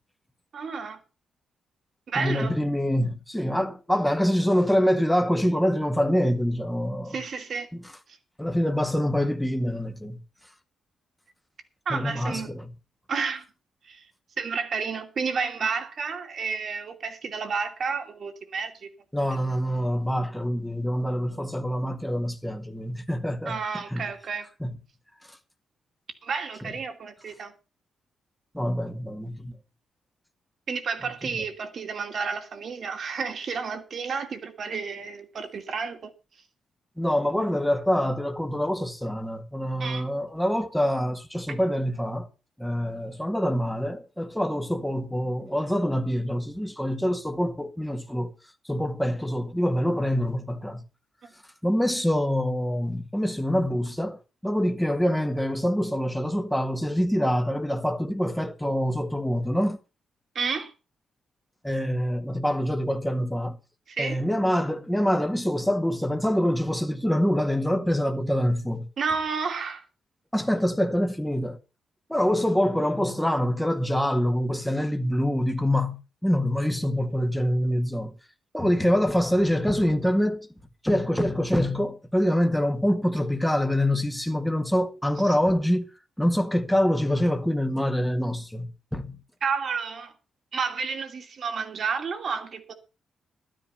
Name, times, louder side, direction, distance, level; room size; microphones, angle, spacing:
voice 1, 0.5-1.0 2.1-2.5 7.1-7.7 11.9-12.5 13.1-13.4 13.9-14.1 14.4-18.9 23.4-24.5 26.2-27.5 30.7-36.1 39.8-40.1 60.3-60.7 63.9-64.2 69.0-69.8 89.4-90.1 90.5-92.7, right 5 dB, 55° right, 2.6 m, -31 dB
voice 2, 2.1-7.2 7.7-7.8 8.4-10.2 11.9-12.7 19.1-23.6 23.9-24.1 24.6-24.7 25.3-25.4 26.6-26.8 28.5-29.5 31.3-31.4 37.0-42.3 42.6-48.3 48.6-50.8 51.6-59.8 61.6-63.6 64.0-68.9 70.3-71.6 72.1-78.1 78.5-80.5 80.8-85.9 86.2-89.1, equal, 5° left, 1.8 m, -25 dB
12.5 x 10.0 x 5.5 m
cardioid pair, 105°, 0 cm